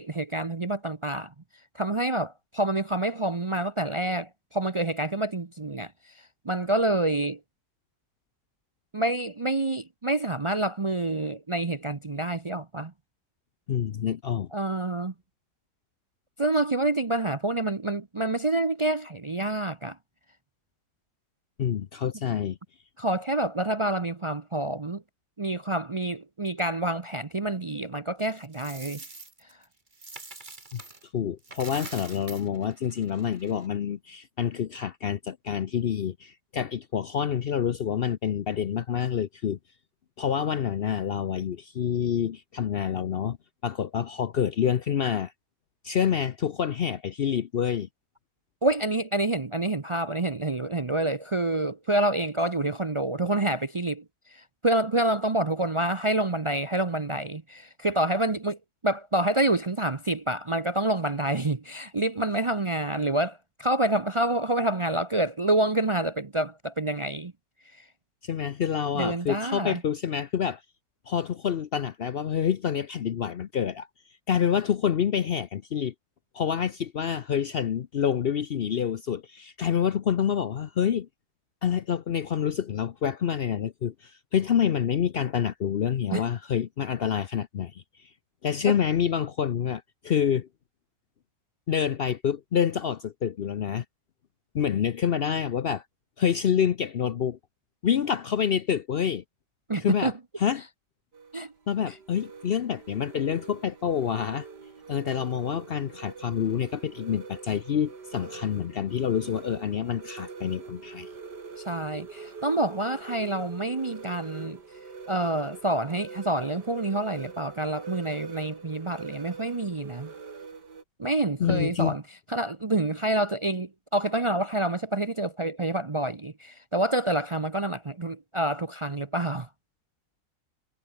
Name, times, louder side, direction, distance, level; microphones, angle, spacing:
voice 1, 0.0-1.3 1.7-5.9 6.4-7.4 8.9-12.9 14.5-15.1 16.4-20.0 23.0-25.0 25.4-29.0 48.6-54.0 54.3-58.6 58.8-67.3 68.9-69.8 86.1-86.2 99.7-100.1 101.3-101.5 111.6-114.6 115.1-120.1 121.0-122.0 122.3-129.5, right 1 dB, 45° right, 0.3 m, -27 dB
voice 2, 13.7-14.5 21.6-22.6 30.7-30.8 31.1-39.6 40.2-43.4 43.6-45.3 45.8-47.9 68.2-70.6 71.1-73.9 74.3-75.9 76.3-81.1 81.6-88.1 88.4-90.5 91.7-93.8 94.5-95.8 96.2-97.4 97.8-99.2 99.8-100.1 100.4-100.7 101.7-104.5 104.9-111.1 121.4-122.0, left 8 dB, 90° left, 0.5 m, -27 dB
Coin (dropping), 28.2-31.1 31.4-33.7, right 3 dB, 25° right, 2.4 m, -45 dB
sound 1, 101.1-120.8, right 5 dB, 65° right, 3.2 m, -44 dB
omnidirectional pair, 1.9 m